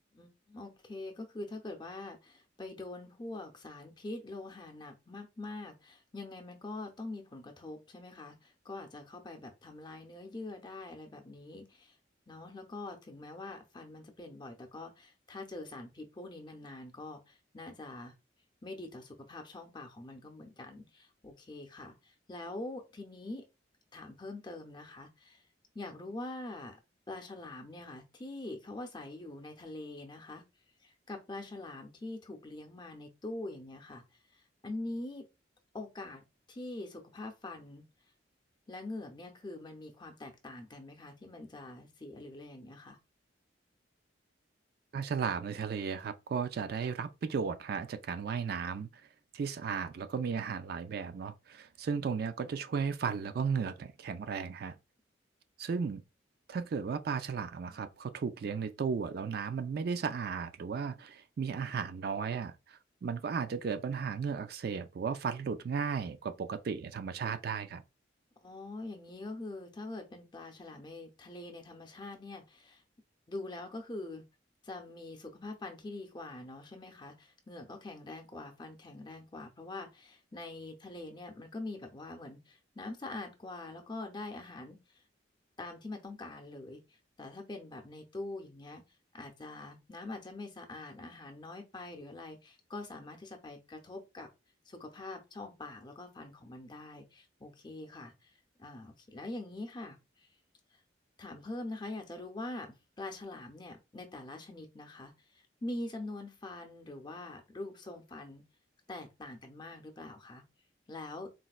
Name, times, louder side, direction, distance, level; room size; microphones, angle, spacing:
voice 1, 0.1-11.9 12.3-18.1 18.6-23.5 23.9-25.4 25.7-26.8 27.1-30.4 30.8-34.0 34.6-35.3 35.7-37.8 38.7-43.0 68.4-72.8 73.3-74.2 74.6-84.8 85.6-86.8 87.2-88.8 89.1-94.3 94.7-98.3 98.6-100.0 101.2-108.4 108.9-110.4 110.9-111.3, left 2 dB, 25° left, 0.6 m, -44 dB
voice 2, 44.9-49.0 49.3-54.8 55.6-56.0 56.5-67.8, right 6 dB, 55° right, 0.3 m, -35 dB
4.0 x 2.2 x 2.4 m
head